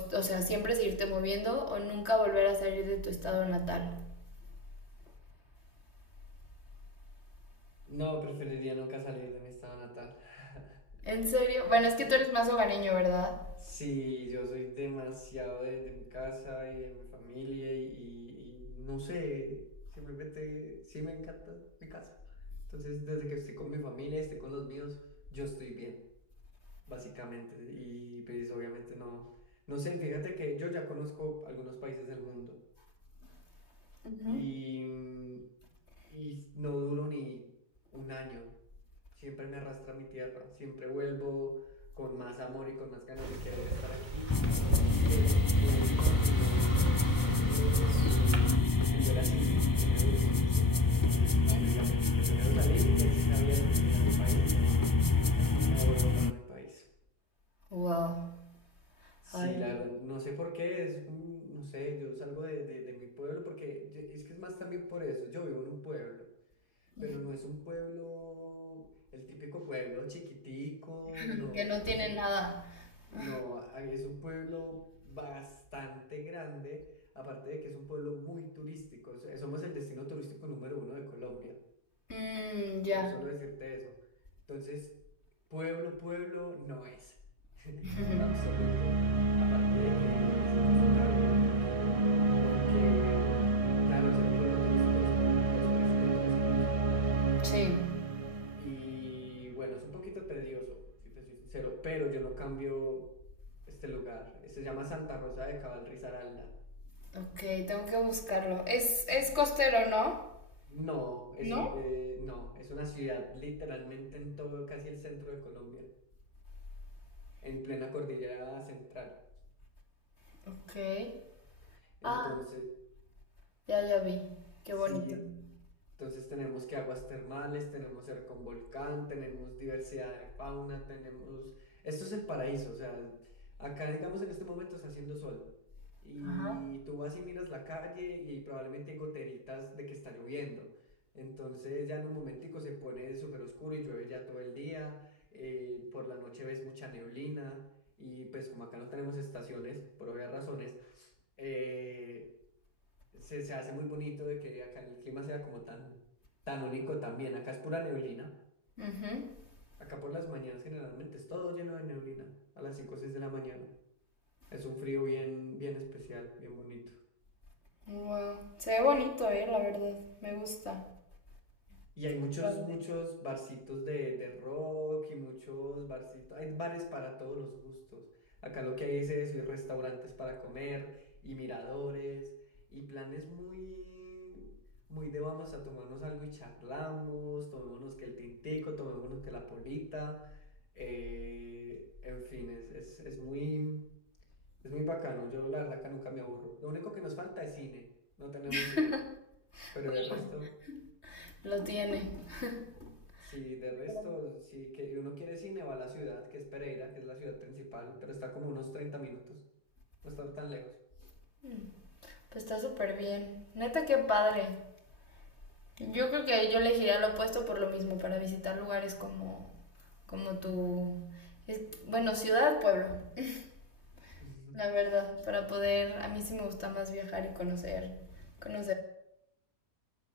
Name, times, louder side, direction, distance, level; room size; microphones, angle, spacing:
voice 1, 0.0-4.2 11.0-13.5 34.0-34.4 51.2-51.7 57.7-58.5 59.3-59.7 67.0-67.2 71.1-72.9 73.1-73.4 82.1-83.2 87.8-88.6 97.4-98.3 107.1-110.3 111.4-111.8 120.5-121.2 122.0-122.4 123.7-125.5 136.2-136.6 158.8-159.3 167.9-170.9 172.4-172.8 198.5-199.2 199.5-202.9 203.2-203.4 203.9-204.1 211.4-211.7 212.0-214.6 215.8-219.6 220.1-223.5 224.0-224.2 224.5-228.0 228.4-228.7, left 2 dB, 45° left, 3.3 m, -33 dB
voice 2, 7.9-10.8 12.0-12.2 13.6-19.6 19.9-22.1 22.7-25.0 25.3-26.0 26.9-29.3 29.7-32.6 34.3-35.4 36.1-37.5 37.9-38.5 39.2-41.6 42.0-47.0 47.5-50.7 51.1-54.9 55.6-56.8 59.2-66.3 67.0-68.9 69.1-72.1 73.1-76.8 77.2-81.6 82.9-83.9 84.5-84.9 85.5-87.2 87.6-89.0 89.4-91.8 92.4-96.8 98.6-103.1 103.7-106.5 110.7-115.9 117.4-119.1 122.0-122.7 124.8-125.2 126.0-133.2 133.6-135.5 136.0-140.7 141.1-147.6 148.0-151.1 151.4-152.3 153.1-156.0 156.5-158.3 159.8-163.7 164.5-166.9 171.7-178.0 178.4-182.3 182.7-184.6 184.9-190.4 190.8-193.9 194.6-197.9 198.2-198.9 199.7-200.5 203.2-209.4 210.0-210.7 224.2-224.6, left 1 dB, 85° left, 6.1 m, -41 dB
sound 1, 43.2-48.6, right 1 dB, 60° right, 4.0 m, -34 dB
sound 2, 44.3-56.3, left 3 dB, 25° left, 0.4 m, -27 dB
sound 3, 87.9-99.4, right 3 dB, 30° right, 0.8 m, -29 dB
22.0 x 13.0 x 9.7 m
omnidirectional pair, 1.6 m